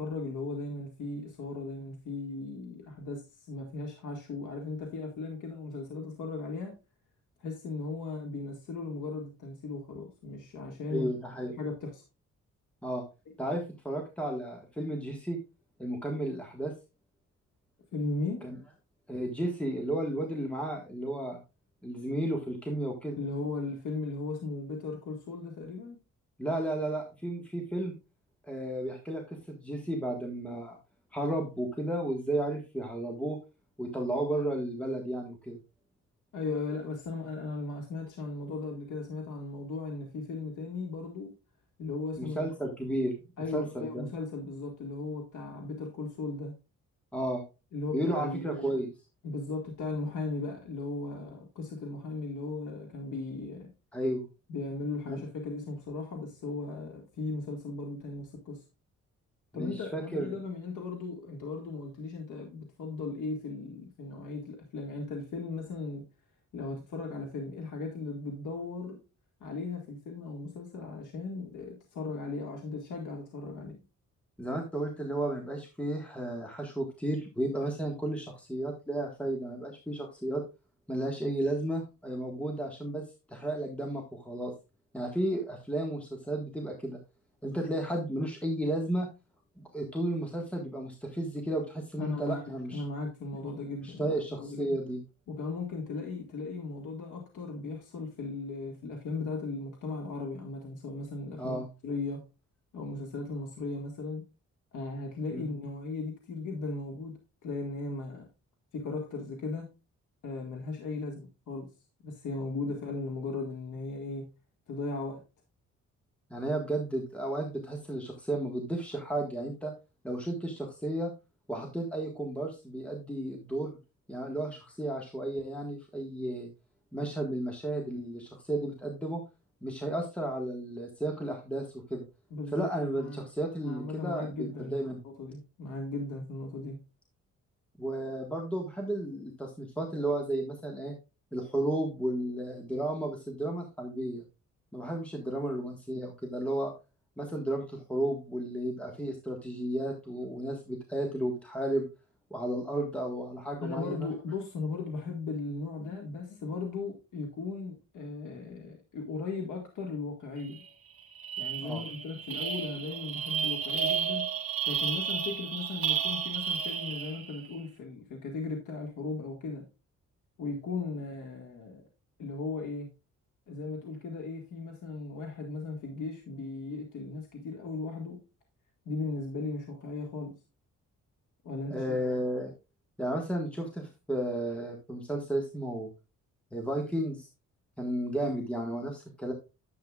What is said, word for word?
بتتفرج اللي هو دايما فيه إثارة، دايما فيه أحداث ما فيهاش حشو. عارف أنت في أفلام كده ومسلسلات تتفرج عليها تحس إن هو بيمثله لمجرد التمثيل وخلاص، مش عشان امم ده حقيقي. حاجة بتحصل. اه انت عارف اتفرجت على فيلم جيسي المكمل الأحداث؟ فيلم مين؟ كان آه، جيسي اللي هو الواد اللي معاه، اللي هو زميله في الكيمياء وكده. اللي هو الفيلم اللي هو اسمه بيتر كول سول ده تقريبا. لا لا لا لا، في في فيلم آه بيحكي لك قصة جيسي بعد ما هرب وكده، وازاي عرف يهربوه ويطلعوه بره البلد يعني وكده. ايوه ايوه، لا بس انا انا ما سمعتش عن الموضوع ده قبل كده. سمعت عن موضوع ان في فيلم تاني برضو اللي هو اسمه. مسلسل كبير ايوه مسلسل ايوه، ده. مسلسل بالظبط اللي هو بتاع بيتر كول سول ده. اه اللي هو بيقولوا بتاع على فكرة ال- كويس. بالظبط بتاع المحامي بقى، اللي هو قصة المحامي اللي هو كان بي ايوه. بيعملوا له حاجة. مش فاكر اسمه بصراحة، بس هو في مسلسل برضو تاني نفس القصة. طب انت مش طب قول لي بقى، فاكر. بما ان انت برضو انت برضو ما قلتليش انت بتفضل ايه في ال... في نوعية الافلام. يعني انت الفيلم مثلا لو هتتفرج على فيلم، ايه الحاجات اللي بتدور عليها في الفيلم او المسلسل علشان تتفرج عليه او عشان تتشجع تتفرج عليه؟ زي ما انت قلت، اللي هو ما يبقاش فيه آه، حشو كتير، ويبقى مثلا كل الشخصيات لها فايدة، ما يبقاش فيه شخصيات ملهاش أي لازمة هي موجودة عشان بس تحرق لك دمك وخلاص. يعني في أفلام ومسلسلات بتبقى كده، انت تلاقي حد ملوش أي لازمة طول المسلسل، بيبقى مستفز كده وبتحس إن انا انت لأ، أنا معاك انا مش معاك في الموضوع ده مش جدا، طايق انا معاك الشخصية جدا. دي. وكمان ممكن تلاقي تلاقي الموضوع ده اكتر بيحصل في ال... في الافلام بتاعت المجتمع العربي عامة، سواء مثلا الافلام اه المصرية او المسلسلات المصرية مثلا. آه، هتلاقي مم. النوعية دي كتير جدا موجودة. تلاقي ان هي ما في كاركترز كده آه، ملهاش اي لازمة خالص، بس هي موجودة فعلا لمجرد ان هي ايه، تضيع وقت. يعني هي بجد اوقات بتحس ان الشخصيه ما بتضيفش حاجه. يعني انت لو شلت الشخصيه وحطيت اي كومبارس بيأدي الدور، يعني اللي هو شخصيه عشوائيه يعني في اي مشهد من المشاهد اللي الشخصيه دي بتقدمه، مش هيأثر على سياق الاحداث وكده. بالظبط. فلا انا انا الشخصيات أنا اللي عامة كده معاك بتبقى جدا في دايما. النقطة دي، معاك جدا في النقطة دي. وبرضه بحب التصنيفات اللي هو زي مثلا ايه، الحروب والدراما، بس الدراما الحربية. ما بحبش الدراما الرومانسية وكده، اللي هو مثلا دراما الحروب واللي يبقى فيه استراتيجيات و- وناس بتقاتل وبتحارب وعلى الأرض أو على حاجة انا معينة. برضو بص، انا برضو بحب النوع ده، بس برضو يكون آه قريب اكتر للواقعية. يعني زي ما اه قلت لك في الاول، انا دايما بحب الواقعيه جدا. لكن مثلا فكره مثلا إن يكون في مثلا فيلم زي ما انت بتقول في ال- في الكاتيجوري بتاع الحروب او كده، ويكون آه، اللي هو ايه، زي ما تقول كده ايه، في مثلا واحد مثلا في الجيش بيقتل ناس كتير قوي لوحده. دي بالنسبه لي مش واقعيه خالص. ولا انت شايف ايه؟ آه، يعني مثلا شفت في في مسلسل اسمه فايكنجز، كان جامد يعني، هو نفس الكلام.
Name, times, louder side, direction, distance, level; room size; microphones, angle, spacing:
voice 1, 0.0-6.8 7.4-11.1 11.6-12.0 13.3-13.4 17.9-18.5 23.2-26.0 36.3-41.3 41.8-42.5 43.4-46.5 47.7-48.8 49.2-53.7 54.5-58.6 59.5-66.0 66.5-69.0 69.4-73.8 92.0-92.4 92.7-94.8 95.3-102.2 102.7-104.3 104.7-108.3 108.7-109.7 110.2-111.7 112.0-114.3 114.7-115.2 132.3-133.2 133.6-134.8 135.0-136.8 153.6-160.6 161.4-164.3 164.7-169.6 170.4-171.8 172.2-172.9 173.5-178.2 178.9-180.3 181.4-182.0, left 3 dB, 85° left, 1.9 m, -37 dB
voice 2, 10.9-11.5 12.8-13.0 13.4-15.4 15.8-16.7 18.4-18.6 19.1-21.4 21.8-23.2 26.4-27.9 28.5-30.8 31.1-33.4 33.8-35.6 42.2-43.2 43.5-44.1 47.1-47.4 47.9-48.9 53.9-54.3 55.1-55.2 59.5-60.4 74.4-80.4 80.9-84.5 84.9-87.0 87.4-89.1 89.6-92.8 93.8-95.0 101.4-101.7 105.3-105.5 116.3-119.7 120.0-121.1 121.5-123.8 124.1-126.5 126.9-129.2 129.6-132.1 132.5-135.0 137.8-140.9 141.3-144.2 144.7-146.7 147.2-151.9 152.3-154.1 161.6-161.9 181.7-182.5 183.0-185.9 186.5-187.3 187.8-189.3, right 1 dB, 5° left, 1.6 m, -33 dB
Craft Tunnel Crash Pan, 160.5-160.7 161.0-167.4, right 7 dB, 50° right, 1.4 m, -32 dB
10.5 x 7.8 x 2.4 m
cardioid pair, 135°, 30 cm